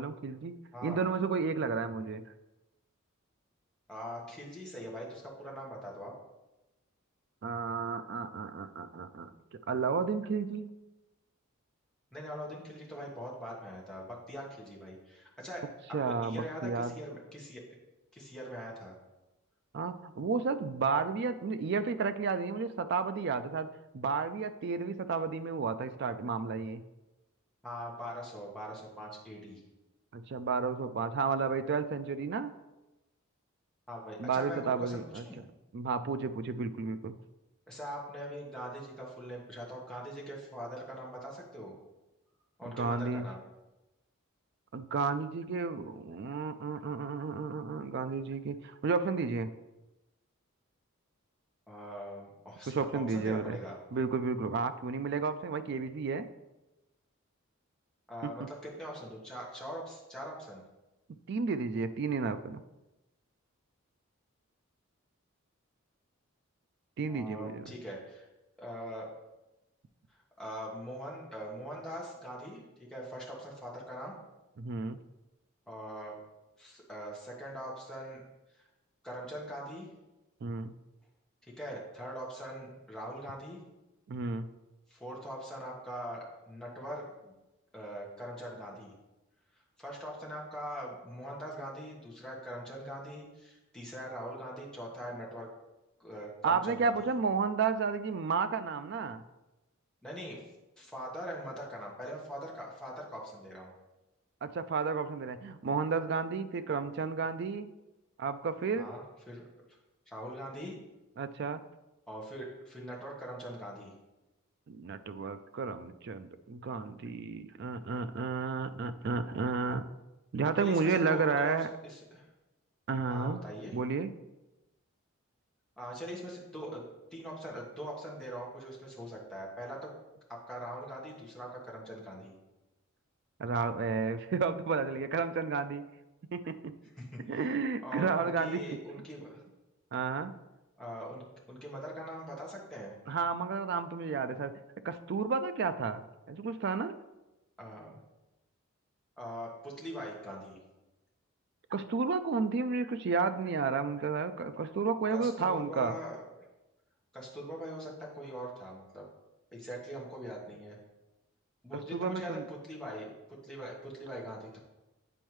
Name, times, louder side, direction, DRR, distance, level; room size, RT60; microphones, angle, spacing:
voice 1, 0.0-2.2 7.4-10.7 15.9-16.9 19.7-26.8 30.1-32.5 34.2-35.2 35.7-37.2 42.6-43.2 44.7-49.5 52.7-53.6 53.9-56.3 61.3-62.6 67.0-67.7 74.6-75.0 80.4-80.7 84.1-84.5 96.4-99.2 104.4-107.7 108.2-108.9 111.2-111.6 114.7-119.9 120.3-121.7 122.9-123.4 123.7-124.1 133.4-135.8 136.3-136.7 137.3-138.7 139.9-140.3 143.1-144.6 144.8-146.0 146.3-146.9 151.7-156.0 161.9-162.4, right 5 dB, 50° right, 12 dB, 0.3 m, -32 dB
voice 2, 0.7-1.0 3.9-6.1 12.1-15.6 16.0-17.6 18.1-18.9 27.6-29.6 33.9-35.4 37.7-41.7 42.6-43.4 51.7-53.8 58.1-60.6 67.1-68.3 68.6-69.1 70.4-72.6 72.9-74.1 75.7-76.2 76.6-78.2 79.0-79.9 81.4-83.6 84.9-87.3 87.7-88.9 89.8-95.5 96.0-97.1 100.0-100.4 100.8-103.7 108.8-109.5 110.1-110.7 112.1-113.9 120.6-121.6 121.8-122.3 123.1-123.8 125.8-129.9 130.3-132.3 137.0-137.4 137.8-139.4 140.8-142.9 147.6-148.0 149.2-150.6 155.1-156.2 157.1-159.0 159.5-160.8 161.6-163.1 163.4-164.6, equal, 5° left, -4 dB, 1.2 m, -42 dB
8.9 x 4.4 x 3.1 m, 1.0 s
head